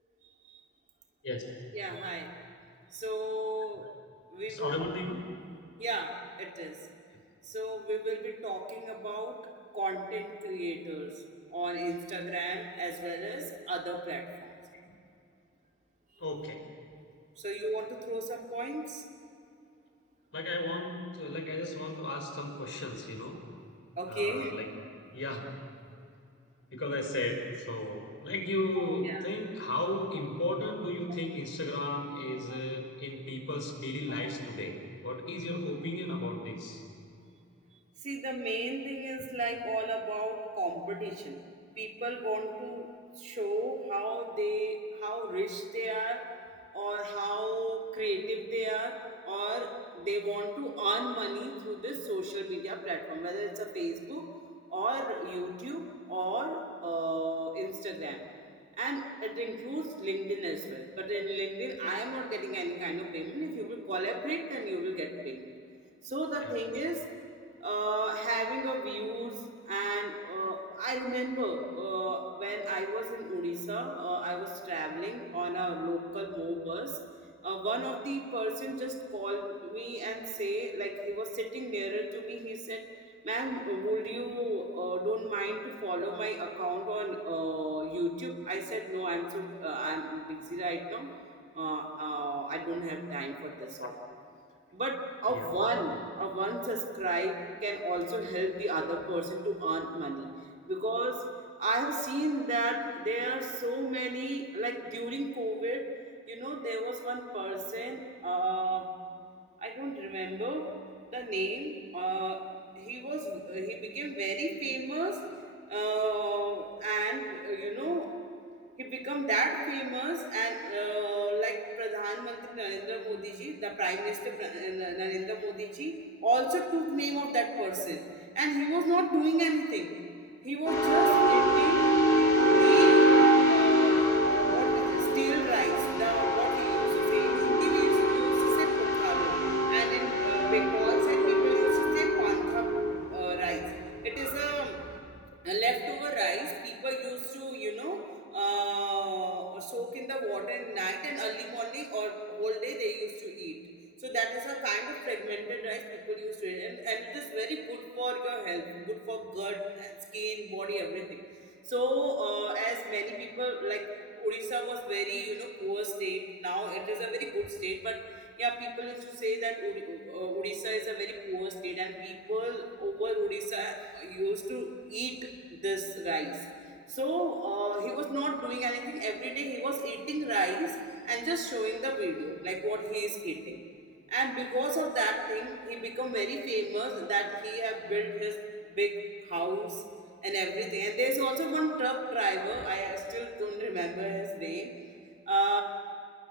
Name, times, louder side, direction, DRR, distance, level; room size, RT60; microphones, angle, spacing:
voice 1, 1.7-2.3 2.9-3.9 4.3-4.7 5.8-6.8 7.5-9.4 9.7-11.1 11.5-14.5 17.4-19.0 24.0-24.5 28.8-29.3 32.5-32.6 34.2-34.3 38.0-41.4 41.8-42.9 43.2-46.2 46.7-49.0 49.2-54.2 54.7-58.2 58.8-65.5 66.0-67.0 67.6-69.4 69.7-76.9 77.4-82.8 83.2-91.1 91.5-93.9 94.7-95.0 95.2-97.3 97.6-100.3 100.7-101.2 101.6-105.8 106.3-108.9 109.6-110.7 111.1-112.4 112.8-115.2 115.7-118.1 118.8-128.0 128.3-129.9 130.4-131.9 132.5-133.1 133.5-139.3 139.7-143.6 144.0-144.8 145.4-148.0 148.3-153.6 154.0-161.0 161.7-168.0 168.4-175.3 175.6-176.4 176.9-180.7 181.0-183.6 184.1-188.4 188.7-188.9 189.2-189.8 190.2-194.7 195.3-195.6, right 2 dB, 40° right, 2 dB, 2.6 m, -33 dB
voice 2, 4.5-5.2 16.2-16.6 20.3-23.4 24.1-24.7 25.1-25.5 26.7-34.8 35.0-36.8 66.4-66.5 93.8-93.9 95.3-95.5, left 1 dB, 90° left, 3 dB, 5.4 m, -35 dB
sound 1, 130.7-144.9, equal, 15° left, 5.5 m, -25 dB
29.5 x 21.5 x 8.5 m, 2.5 s
head